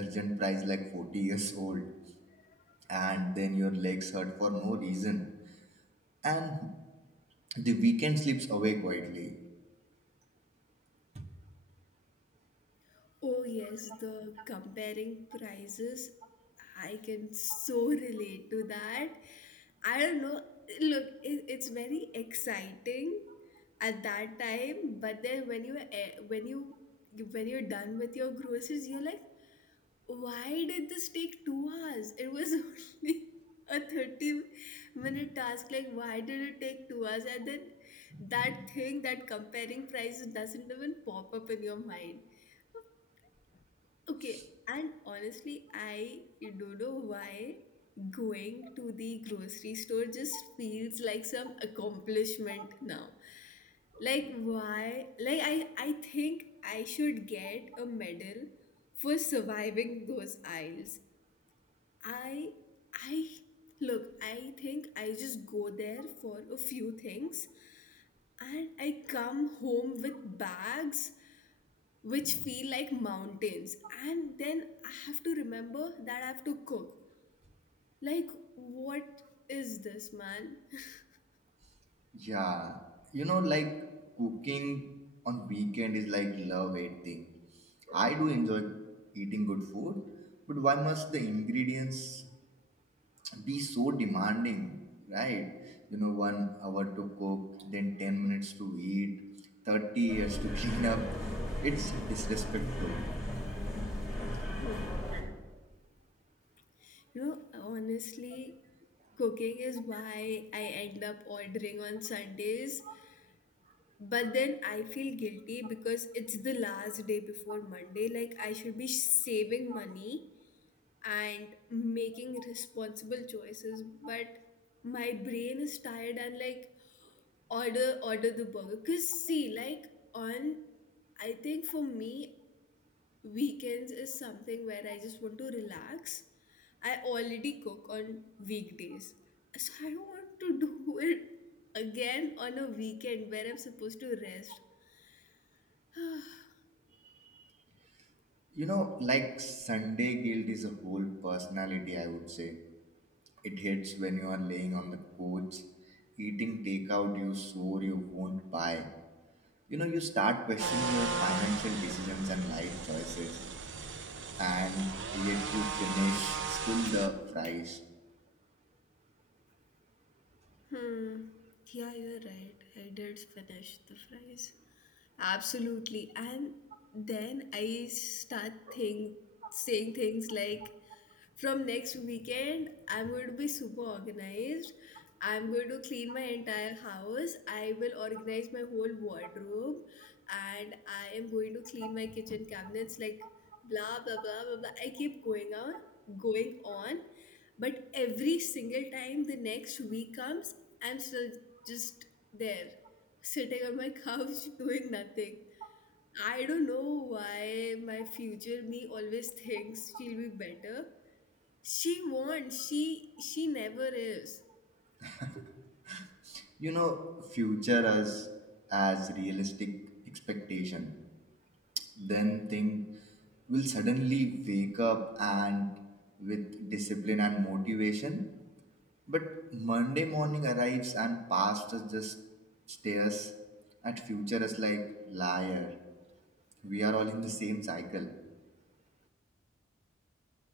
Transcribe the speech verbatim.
urgent price like forty years old, and then your legs hurt for no reason, and the weekend slips away quietly. Oh, yes, the comparing prices. I can so relate to that. I don't know. Look, it, it's very exciting at that time, but then when you eh, when you when you're done with your groceries, you're like, why did this take two hours? It was only a thirty minute task. Like, why did it take two hours? And then that thing, that comparing prices doesn't even pop up in your mind. Okay, and honestly, I don't know why going to the grocery store just feels like some accomplishment now. Like why? Like I I think I should get a medal for surviving those aisles. I I look, I think I just go there for a few things and I come home with bags which feel like mountains, and then I have to remember that I have to cook. Like, what is this, man? Yeah, you know, like cooking on weekend is like love hate thing. I do enjoy eating good food, but why must the ingredients be so demanding, right? You know, one hour to cook, then ten minutes to eat, thirty years to clean up. It's disrespectful. You know, honestly, cooking is why I end up ordering on Sundays, but then I feel guilty because it's the last day before Monday. Like, I should be saving money and making responsible choices, but my brain is tired and like order order the burger. Because see, like on, I think for me weekends is something where I just want to relax. I already cook on weekdays, so I don't want to do it again on a weekend where I'm supposed to rest. You know, like Sunday guilt is a whole personality, I would say. It hits when you are laying on the couch, eating takeout you swore you won't buy. You know, you start questioning your financial decisions and life choices, and yet you finish still the fries. Hmm. Yeah, you're right. I did finish the fries. Absolutely. And then I start think saying things like from next weekend I'm going to be super organized. I'm going to clean my entire house. I will organize my whole wardrobe and I am going to clean my kitchen cabinets like blah blah blah blah blah. I keep going on going on, but every single time the next week comes, I'm still just there, sitting on my couch doing nothing. I don't know why my future me always thinks she'll be better. She won't. She she never is. You know, future us as realistic expectation. Then think will suddenly wake up and with discipline and motivation. But Monday morning arrives and past us just stares at future as like liar. We are all in the same cycle.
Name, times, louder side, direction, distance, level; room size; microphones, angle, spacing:
voice 1, 0.0-1.8 2.9-5.6 6.2-6.7 7.5-9.3 11.1-11.2 17.5-17.6 18.9-19.0 38.1-38.2 44.3-44.4 53.9-54.0 82.1-82.8 83.1-83.7 84.2-84.8 85.2-87.3 87.9-88.7 89.1-90.0 90.5-92.2 93.2-99.1 99.6-103.0 104.5-104.6 105.1-105.3 112.8-112.9 119.7-119.8 148.5-152.6 153.4-155.6 156.2-158.8 159.7-163.4 164.4-167.8 191.8-191.9 215.0-215.5 215.8-217.0 217.3-218.3 218.7-219.7 220.3-220.9 222.0-222.8 223.5-225.7 226.2-228.2 229.1-229.2 229.5-232.1 232.7-233.3 233.8-235.7 236.6-238.1, right 1 dB, 35° right, 1.1 m, -33 dB
voice 2, 13.2-16.1 16.6-23.3 23.8-26.8 27.1-29.2 30.1-33.2 33.7-42.8 44.1-47.6 48.0-53.7 54.0-58.5 59.0-61.0 62.0-62.5 62.9-63.4 63.8-68.0 68.4-71.4 72.0-76.9 78.0-79.1 79.5-81.0 104.6-105.1 106.8-108.6 109.2-113.2 114.0-120.2 121.0-124.3 124.8-126.6 127.5-129.9 130.1-130.6 131.2-132.3 133.2-136.2 136.6-139.1 139.5-141.3 141.7-144.6 145.0-145.2 145.9-146.5 170.7-171.3 171.7-174.5 175.2-176.6 176.9-179.2 179.5-193.2 193.6-200.5 200.8-201.9 202.3-202.7 203.2-205.4 206.1-210.9 211.6-214.4, left 5 dB, 45° left, 0.4 m, -37 dB
sound 1, 100.1-105.2, left 1 dB, ahead, 2.4 m, -36 dB
sound 2, 160.6-167.1, right 4 dB, 80° right, 0.8 m, -36 dB
10.0 x 8.5 x 8.1 m
head